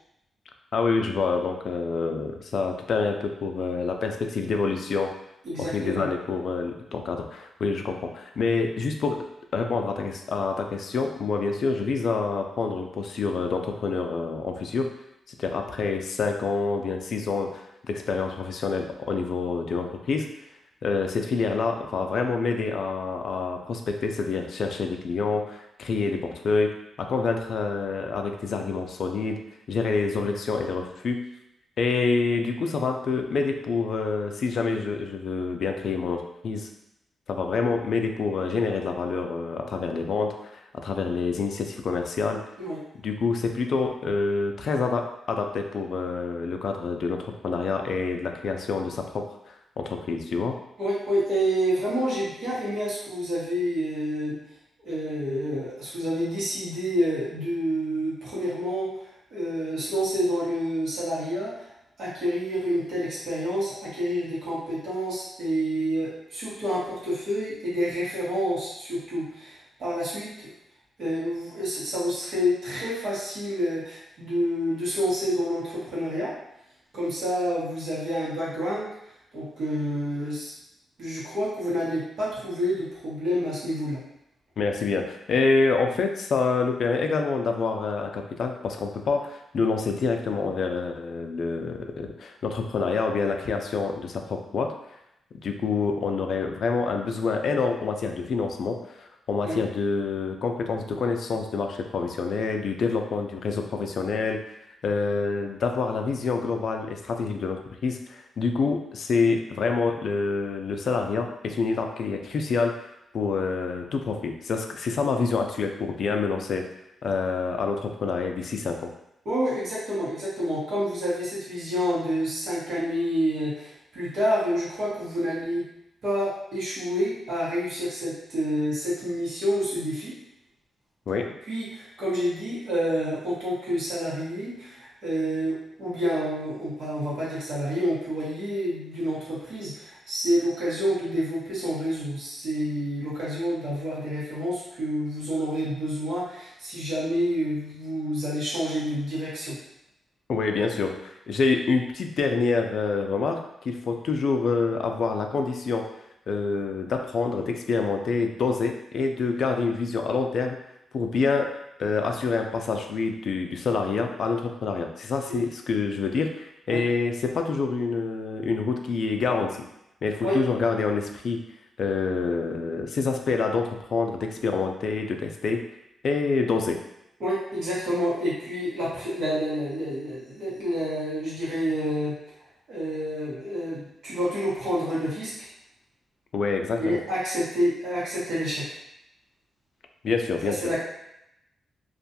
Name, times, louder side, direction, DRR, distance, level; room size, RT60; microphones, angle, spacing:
voice 1, 0.7-5.1 5.6-9.3 9.5-14.9 15.4-20.3 20.8-29.4 29.7-31.2 31.8-36.7 37.3-42.4 43.0-50.6 84.6-94.7 95.4-104.4 104.8-112.8 113.1-116.6 117.0-118.9 131.1-131.3 150.3-155.9 156.3-160.6 160.9-169.7 170.0-171.5 171.8-175.6 176.0-176.8 186.3-187.0 190.0-190.6, left 4 dB, 65° left, 4 dB, 0.3 m, -27 dB
voice 2, 5.4-6.1 42.6-42.8 50.8-54.4 54.8-61.7 62.0-70.5 71.0-76.3 76.9-78.9 79.3-80.5 81.0-84.0 99.4-99.6 119.2-125.6 126.0-130.1 131.4-149.6 165.3-165.4 166.7-166.8 170.2-170.4 177.2-182.1 182.7-185.5 186.8-188.6 190.4-190.8, equal, 75° right, -8 dB, 1.1 m, -28 dB
2.4 x 2.2 x 2.7 m, 0.83 s
cardioid pair, 105°, 0 cm